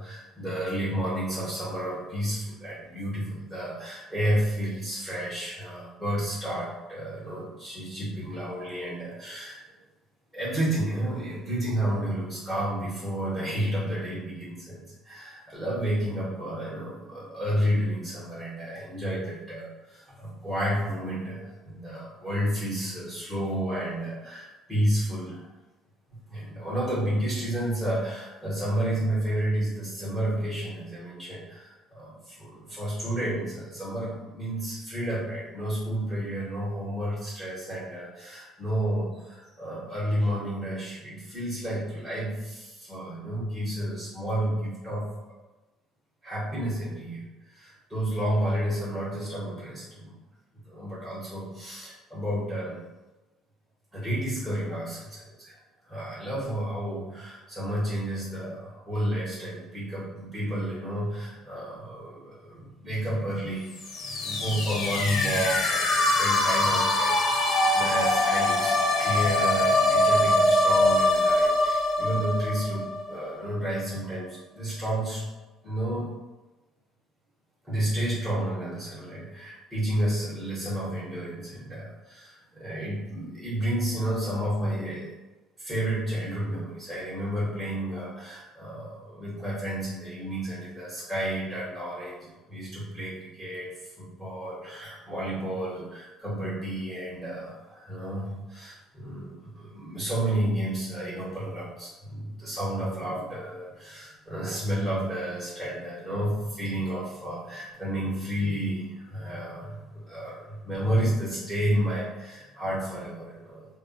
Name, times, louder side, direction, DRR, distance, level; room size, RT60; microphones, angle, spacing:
voice 1, 0.0-9.6 10.3-25.4 26.1-45.0 46.2-50.1 50.7-52.8 53.9-55.6 55.9-75.2 75.6-76.1 77.6-85.1 85.6-93.7 94.0-113.7, right 1 dB, ahead, -10 dB, 0.9 m, -31 dB
sound 1, 63.7-73.5, left 1 dB, 70° left, 0.5 m, -23 dB
2.1 x 2.0 x 3.7 m, 1.1 s
cardioid pair, 145°, 0 cm